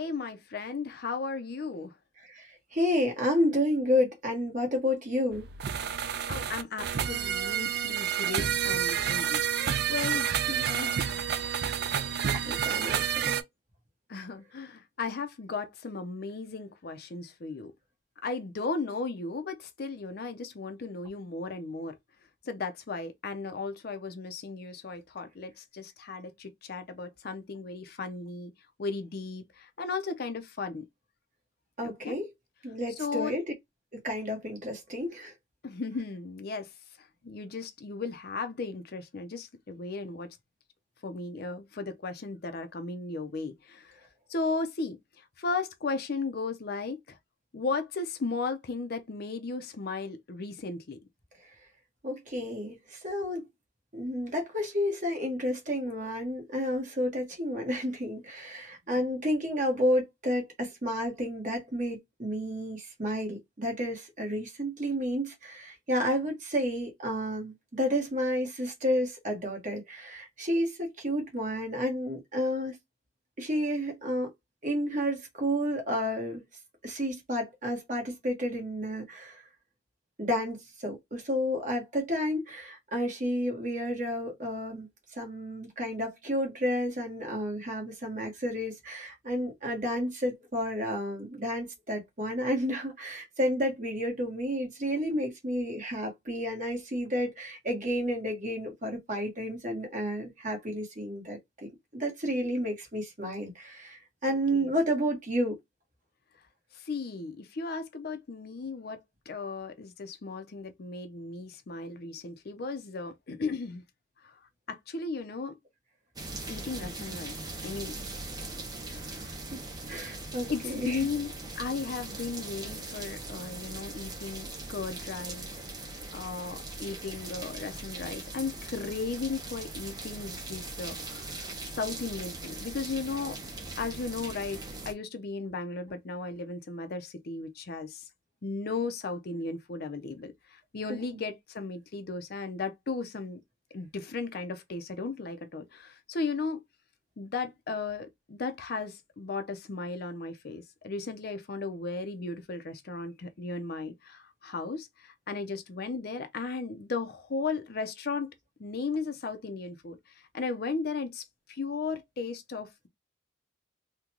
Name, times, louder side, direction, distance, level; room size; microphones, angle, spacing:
voice 1, 0.0-1.9 6.3-9.4 9.9-10.9 14.1-17.7 18.2-22.0 22.5-28.5 28.8-30.8 31.8-32.2 33.0-33.3 35.6-36.7 37.0-40.3 41.0-44.0 44.3-47.2 47.5-51.0 104.2-104.7 106.7-109.0 109.3-113.8 114.2-114.3 114.7-115.6 116.5-117.4 117.6-118.0 118.8-119.3 120.5-125.5 126.1-133.4 133.8-138.0 138.4-143.4 143.7-146.6 147.2-158.3 158.6-162.9, left 4 dB, 55° left, 0.5 m, -36 dB
voice 2, 2.2-5.5 12.4-13.4 31.8-32.3 32.6-33.5 33.9-35.3 52.0-53.4 53.9-72.8 73.4-74.3 74.6-76.4 76.8-79.4 80.2-84.9 85.1-101.4 101.9-105.6 119.5-119.6 119.9-121.0 140.9-141.0, equal, 40° right, 1.4 m, -31 dB
sound 1, 5.3-13.4, right 9 dB, 55° right, 0.4 m, -29 dB
sound 2, 116.2-134.9, right 2 dB, 20° right, 0.7 m, -40 dB
3.7 x 2.2 x 2.9 m
head